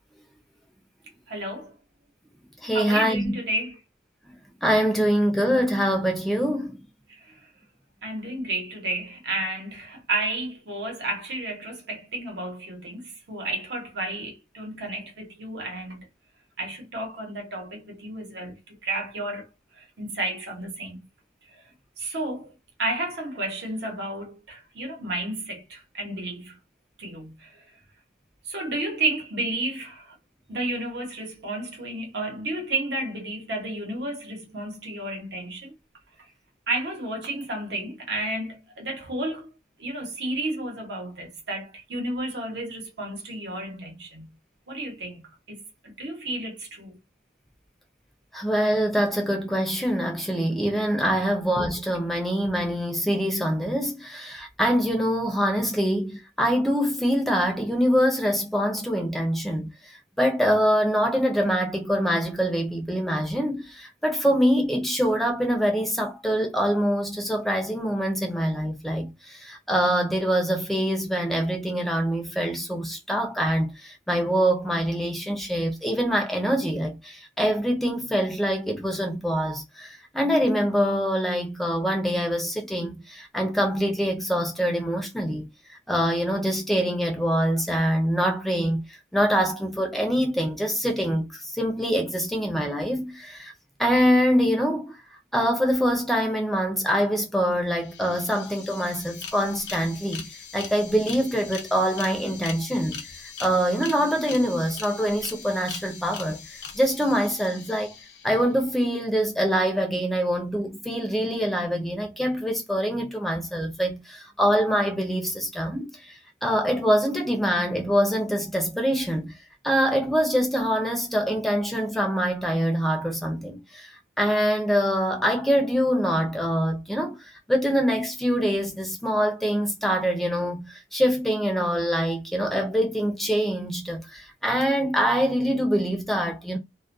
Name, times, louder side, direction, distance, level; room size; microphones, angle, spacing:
voice 1, 1.3-1.7 2.7-3.8 7.1-7.3 8.0-16.1 16.6-19.5 19.8-21.1 21.5-21.6 22.0-22.5 22.8-26.6 27.0-27.7 28.4-30.1 30.5-35.7 36.2-36.3 36.7-39.5 39.8-44.3 44.7-45.2 45.5-47.0 51.2-51.4, right 2 dB, 70° right, 0.9 m, -32 dB
voice 2, 2.6-3.3 4.6-6.8 48.3-85.5 85.9-88.8 89.1-93.5 93.8-95.0 95.3-100.3 100.5-107.9 108.2-116.1 116.4-119.3 119.6-127.2 127.5-136.6, equal, ahead, 0.5 m, -24 dB
sound 1, 97.5-97.6 97.8-108.6, left 6 dB, 70° left, 0.6 m, -41 dB
2.3 x 2.2 x 2.5 m
head